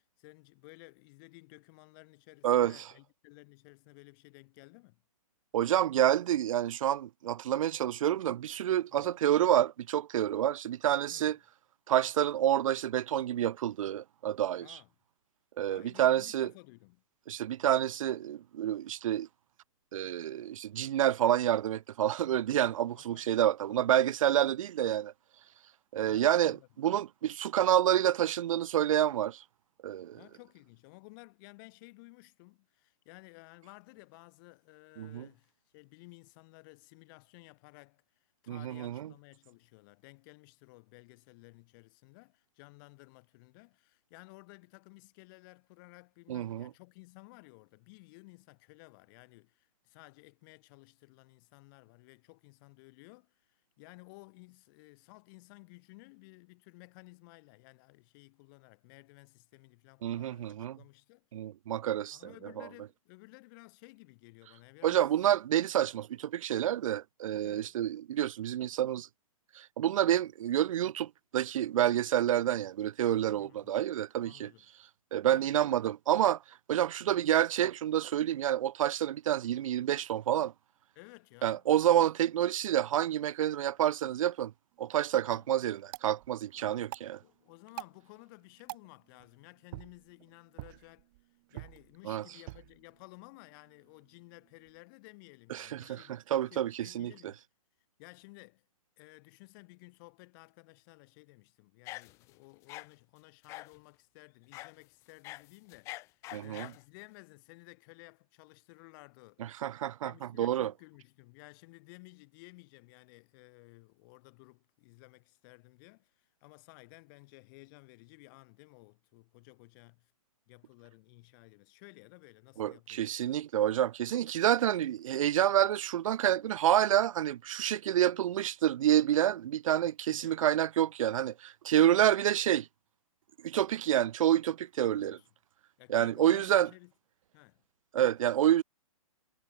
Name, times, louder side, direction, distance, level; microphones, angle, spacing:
voice 1, 0.2-5.0 8.9-9.1 11.1-11.3 14.6-14.9 15.7-17.0 22.9-24.1 26.0-26.7 30.1-38.0 38.4-61.2 62.0-65.1 67.4-67.8 73.4-73.7 74.2-74.7 75.3-75.5 77.0-77.2 79.2-79.4 80.9-81.7 82.0-82.1 85.1-85.5 86.6-86.7 87.2-91.1 91.5-97.4 98.0-98.6 99.0-109.7 110.0-120.1 120.5-123.1 130.1-130.4 134.8-135.3 135.8-136.9 137.3-137.6 138.0-138.2, left 27 dB, 35° left, 2.9 m, -55 dB
voice 2, 2.4-2.8 5.5-11.4 11.9-14.8 15.6-16.5 17.3-19.3 19.9-25.1 25.9-29.4 29.8-30.2 35.0-35.3 38.5-39.1 46.3-46.7 60.0-60.8 61.3-62.3 64.8-69.1 69.6-74.5 75.1-76.4 76.7-80.5 81.4-84.5 84.8-87.2 92.1-92.2 95.5-97.1 106.3-106.7 109.4-110.1 110.4-110.7 122.6-132.7 133.4-135.2 135.9-136.7 137.9-138.6, right 11 dB, 65° right, 0.5 m, -28 dB
sound 1, 84.7-94.8, right 21 dB, 35° right, 1.3 m, -50 dB
sound 2, 101.9-102.3 102.7-102.9 103.5-103.8 104.5-104.7 105.1-106.8, left 19 dB, 15° left, 0.4 m, -44 dB
hypercardioid pair, 145°, 19 cm